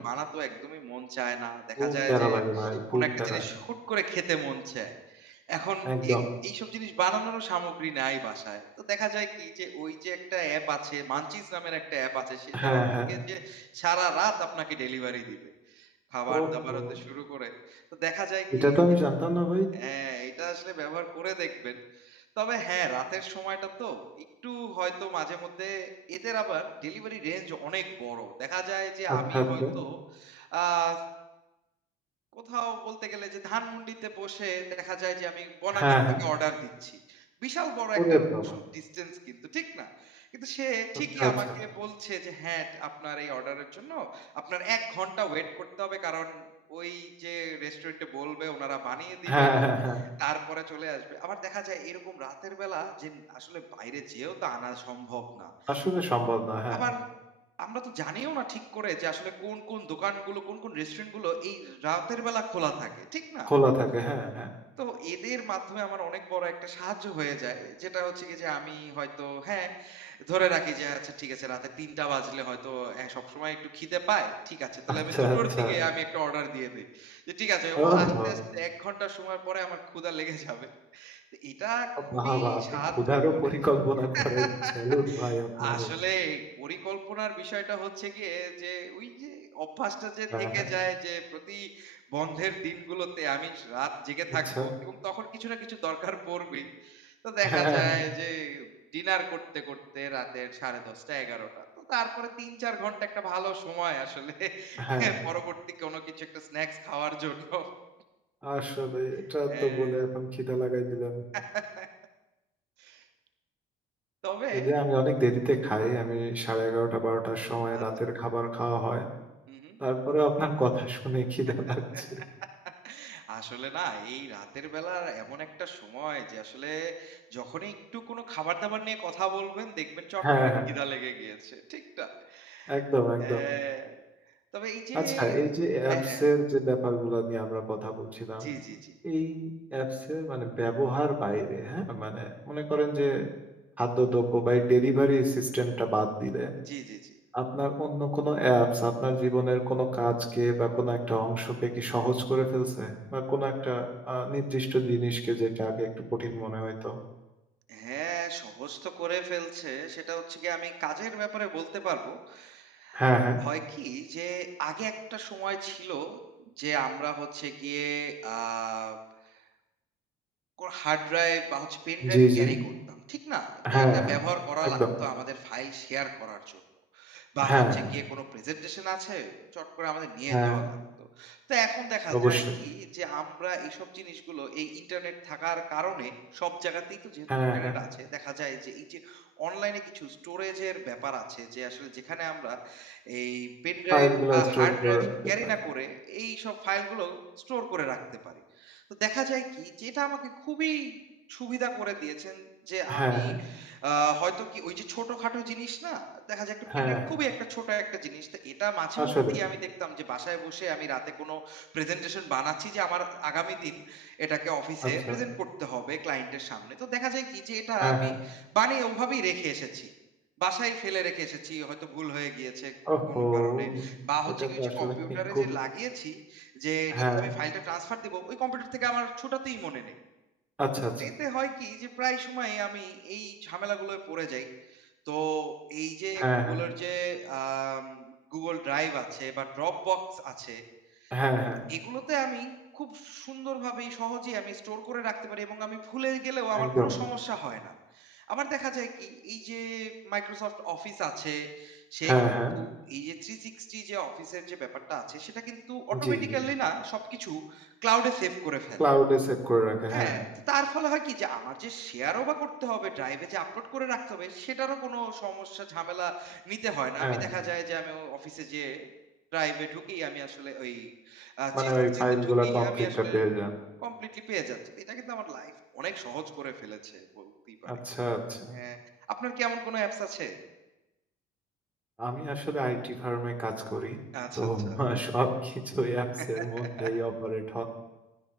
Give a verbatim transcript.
বানাতে একদমই মন চায় না। দেখা খুব যায় যে প্যারা লাগে ভাই, কোন খুব একটা প্যারা। জিনিস হুট করে খেতে মন চায়। এখন এই একদম। এইসব জিনিস বানানোরও সামগ্রী নাই বাসায়। তো দেখা যায় কি যে ওই যে একটা অ্যাপ আছে, মানচিস নামের একটা অ্যাপ আছে সেটা হ্যাঁ, হচ্ছে হ্যাঁ। গিয়ে যে সারারাত আপনাকে ডেলিভারি দিবে। খাবার-দাবার ওহহো! হতে শুরু করে। তো দেখা যায় কি এটা তো আমি জানতাম না ভাই। হ্যাঁ, এটা আসলে ব্যবহার করে দেখবেন। তবে হ্যাঁ, রাতের সময়টা তো একটু হয়তো মাঝে মধ্যে এদের আবার ডেলিভারি রেঞ্জ অনেক বড়। দেখা যায় যে আমি আচ্ছা, আচ্ছা। হয়তো আ কোথাও বলতে গেলে যে ধানমন্ডিতে বসে দেখা যায় যে আমি বনানীর হ্যাঁ, হ্যাঁ। থেকে অর্ডার দিচ্ছি। বিশাল বড় একটা ওরে বাবা! সু ডিসট্যান্স কিন্তু, ঠিক না? কিন্তু সে আচ্ছা, ঠিকই আচ্ছা। আমাকে বলছে যে, "হ্যাঁ, আপনার এই অর্ডারের জন্য আপনার এক ঘন্টা ওয়েট করতে হবে। কারণ ওই যে রেস্টুরেন্টে বলবে ওনারা বানিয়ে দিবে। হ্যাঁ, হ্যাঁ, হ্যাঁ। তারপরে চলে আসবে।" আবার দেখা যায় এরকম রাতের বেলা যে আসলে বাইরে যেয়েও তো আনা সম্ভব না। আসলে সম্ভব না। হ্যাঁ। আবার আমরা তো জানিও না ঠিক করে যে আসলে কোন, কোন দোকানগুলো, কোন, কোন রেস্টুরেন্ট গুলো এই রাতের বেলা খোলা থাকে। ঠিক না? খোলা থাকে। হ্যাঁ, হ্যাঁ। তো এদের মাধ্যমে আমার অনেক বড় একটা সাহায্য হয়ে যায়। যেটা হচ্ছে গিয়ে যে আমি হয়তো হ্যাঁ, ধরে রাখি যে আচ্ছা ঠিক আছে রাতে তিনটা বাজলে হয়তো অ্যা সবসময় একটু খিদে পায়। ঠিক আছে। তাহলে আমি আচ্ছা, দুটোর আচ্ছা। দিকে আমি একটা অর্ডার দিয়ে দেই। যে ঠিক আছে ও ওহো! আসতে, আসতে এক ঘন্টা সময় পরে আমার ক্ষুধা লেগে যাবে। তো এটা খুবই বাহ! বাহ! আপনি ক্ষুধারও সাহায্যকর। পরিকল্পনা করেন। সেলুট ভাই আপনারে। আসলে পরিকল্পনার বিষয়টা হচ্ছে গিয়ে যে ওই যে অভ্যাসটা যে হ্যাঁ, থেকে হ্যাঁ। যায় যে প্রতি বন্ধের দিনগুলোতে আমি রাত জেগে আচ্ছা। থাকবো এবং তখন কিছু না কিছু দরকার পড়বেই। তো দেখা হ্যাঁ, হ্যাঁ, যায় হ্যাঁ। যে ডিনার করতে, করতে রাতের সাড়ে দশটা এগারোটা তো তারপরে তিন চার ঘন্টা একটা ভালো সময় আসলে হ্যাঁ। পরবর্তী কোনো কিছু একটা স্ন্যাকস খাওয়ার জন্য। আসলে এটা তো বলে হ্যাঁ। এখন খিদা লাগাই দিলেন। তবে এই যে আমি অনেক দেরিতে খাই। আমি সাড়ে এগারোটা বারোটা র সময় আচ্ছা। রাতের খাবার খাওয়া হয়। হু, হু। তারপরেও আপনার কথা শুনে খিদা লাগছে। আসলে না এই রাতের বেলার এমন একটা সময় যে আসলে যখনই একটু কোনো খাবার-দাবার নিয়ে কথা বলবেন দেখবেন চট হ্যাঁ, করে হ্যাঁ। খিদা লেগে গিয়েছে। ঠিক না? একদম, একদম। হ্যাঁ, তবে এই যে আচ্ছা এই যে হ্যাঁ, অ্যাপস হ্যাঁ। এর যে ব্যাপারগুলা নিয়ে আমরা কথা বলছিলাম। জি, জি, জি। এই অ্যাপস এর মানে ব্যবহার বাইরে, হ্যাঁ? মানে মনে করেন যে খাদ্যদ্রব্য বা এই ডেলিভারি সিস্টেমটা বাদ দিলে জি, জি, জি। আপনার অন্য কোনো অ্যাপস আপনার জীবনের কোনো কাজকে বা কোনো একটা অংশকে কি সহজ করে ফেলছে? বা কোনো একটা আ নির্দিষ্ট জিনিসকে যেটা আগে একটু কঠিন মনে হইতো? হ্যাঁ, সহজ তো করে ফেলছে। সেটা হচ্ছে গিয়ে আমি কাজের ব্যাপারে বলতে পারব। হ্যাঁ, হ্যাঁ। হয় কি যে আগে একটা সময় ছিল যে আমরা হচ্ছে গিয়ে আ কোন হার্ড ড্রাইভ বা হচ্ছে পেন ড্রাইভ জি, জি। ক্যারি করতাম। ঠিক না? হ্যাঁ, এইটা হ্যাঁ। ব্যবহার করা একদম। লাগতো আমাদের ফাইল শেয়ার করার জন্য। বা হ্যাঁ, হচ্ছে গিয়ে কোন প্রেজেন্টেশন আছে, চট করে আমাদের নিয়ে হ্যাঁ। যাওয়া লাগতো। তো এখন দেখা যায় অবশ্যই। কি যে আমরা এইসব জিনিসগুলো এই ইন্টারনেট থাকার কারণে সব জায়গাতেই তো যেহেতু হ্যাঁ, হ্যাঁ। ইন্টারনেট আছে, দেখা যায় যে এই যে অনলাইনে কিছু স্টোরেজের ব্যাপার আছে যে আসলে যেখানে আমরা এই পেন ড্রাইভ ফাইলগুলা বা স্টোর হার্ড করে ড্রাইভ রাখতে ক্যারি না পারি। করে এইসব ফাইলগুলো স্টোর করে রাখতে পারি। তো দেখা যায় কি যে এটা আমাকে খুবই সুবিধা করে দিয়েছেন যে হ্যাঁ, আমি হ্যাঁ। আ হয়তো কি ওই যে ছোটখাটো জিনিস না? দেখা যায় একটা পেন ড্রাইভ হ্যাঁ, খুবই একটা ছোট একটা জিনিস। তো এটা মাঝে আসলেই। মধ্যেই আমি দেখতাম যে বাসায় বসে আমি রাতে কোনো প্রেজেন্টেশন বানাচ্ছি যে আমার আগামী দিন এটাকে অফিসে আচ্ছা। প্রেজেন্ট করতে হবে ক্লায়েন্টের সামনে। তো দেখা যায় কি যে এটা হ্যাঁ, আমি হ্যাঁ। বানিয়ে ওভাবেই রেখে এসেছি। বাসায় ফেলে রেখে এসেছি। হয়তো ভুল হয়ে গিয়েছে ওহহো! কোনো কারণে। বা হচ্ছে এটা কি তো ওই যে আসলে কি কম্পিউটারে যে খুব লাগিয়েছি যে এটাতে হ্যাঁ। আমি ফাইলটা ট্রান্সফার দিব, ওই কম্পিউটার থেকে আমার ছোটাতেই মনে নেই। আচ্ছা, আচ্ছা। এতে হয় কি যে প্রায় সময়ই আমি এই ঝামেলাগুলোয় পড়ে যাই। তো এই যে হ্যাঁ, হ্যাঁ। Google এর যে আম Google Drive আছে বা Dropbox আছে, হ্যাঁ, হ্যাঁ। এগুলোতে আমি খুব সুন্দরভাবেই সহজেই আমি স্টোর করে রাখতে পারি এবং আমি ভুলে গেলেও আমার কোনো একদম। সমস্যা হয় না। আবার দেখা যায় কি এই যে Microsoft Office আছে, সে হ্যাঁ, হ্যাঁ। কিন্তু এই যে তিনশো ষাট যে অফিসের যে ব্যাপারটা আছে সেটা কিন্তু জি, জি। অটোমেটিক্যালি না সবকিছু ক্লাউডে সেভ করে ফেলে। ক্লাউড এ সেভ করে রাখে। হ্যাঁ, হ্যাঁ। তো তার ফলে হয় কি যে আমার যে শেয়ারও বা করতে হবে, ড্রাইভে যে আপলোড করে রাখতে হবে সেটারও কোনো সমস্যা ঝামেলা নিতে হয় না। আমি হ্যাঁ। দেখা যায় যে আমি অফিসে যেয়ে ড্রাইভে ঢুকেই আমি আসলে ওই আ মানে ওই জিএসএফসি তে ফাইলগুলা ঢুকেই আমি কমপ্লিটটা আসলে পেয়ে যান। কমপ্লিটলি পেয়ে যাচ্ছি। তো এটা কিন্তু আমার লাইফ অনেক সহজ করে ফেলেছে বলতেই পারি। আচ্ছা, আচ্ছা। হ্যাঁ, আপনার কি এমন কোনো অ্যাপস আছে? আমি আসলে আইটি ফার্মে কাজ করি। তো আচ্ছা, আচ্ছা। সবকিছু অ্যাপস এর মধ্যেই অপারেট হয়।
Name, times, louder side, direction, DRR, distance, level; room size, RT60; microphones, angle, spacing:
voice 1, 0.0-2.4 2.9-12.8 13.1-18.8 19.7-31.0 32.3-35.9 36.2-38.2 38.7-46.4 46.7-49.5 50.2-55.5 56.7-57.0 57.6-63.5 64.8-83.4 84.1-84.7 85.1-98.7 98.9-107.6 109.5-110.0 111.8-111.9 112.8-113.0 114.2-114.7 117.7-117.8 119.5-119.8 121.9-122.0 122.8-132.7 133.2-133.9 134.5-135.4 135.9-136.2 138.4-138.9 146.7-147.1 156.4-156.5 157.7-163.0 163.4-166.2 166.6-169.0 170.6-172.6 173.1-176.6 176.9-187.3 187.5-195.0 195.3-197.2 197.5-198.0 198.2-201.0 201.3-215.3 215.6-219.9 220.4-222.7 223.1-229.9 231.0-240.6 241.0-241.1 241.7-252.1 252.5-258.8 259.9-268.8 269.3-272.0 272.4-273.2 273.8-274.6 274.9-277.7 278.5-278.8 279.2-280.4 284.1-284.8 286.4-286.9, right 9 dB, 85° right, 7 dB, 1.0 m, -34 dB
voice 2, 1.8-3.4 5.8-6.2 12.5-13.1 16.3-17.0 18.6-19.7 29.1-29.7 35.7-36.2 38.0-38.5 41.2-41.3 49.3-50.0 55.7-56.8 63.4-64.5 74.9-75.7 77.8-78.4 82.1-84.5 84.7-85.9 90.3-90.7 94.6-94.7 97.4-98.0 104.8-105.1 108.4-111.2 114.5-119.1 119.8-122.1 130.2-130.6 132.7-133.4 134.9-138.5 139.0-143.3 143.8-146.5 147.3-155.9 156.2-157.0 162.9-163.4 172.0-172.5 173.6-174.2 174.6-174.9 177.4-177.8 180.3-180.6 182.1-182.6 187.3-187.8 193.9-195.1 202.9-203.4 206.7-207.1 209.0-209.4 214.8-215.2 217.8-218.1 222.9-224.0 224.4-225.5 226.9-227.3 230.6-230.9 236.2-236.6 241.1-241.7 246.5-246.9 252.0-252.5 255.9-256.4 258.8-260.2 267.0-267.2 271.5-273.5 277.7-278.6 282.0-284.0 284.3-287.6, right 1 dB, 10° right, 2 dB, 2.1 m, -27 dB
20.0 x 13.0 x 2.6 m, 0.98 s
cardioid pair, 110°, 17 cm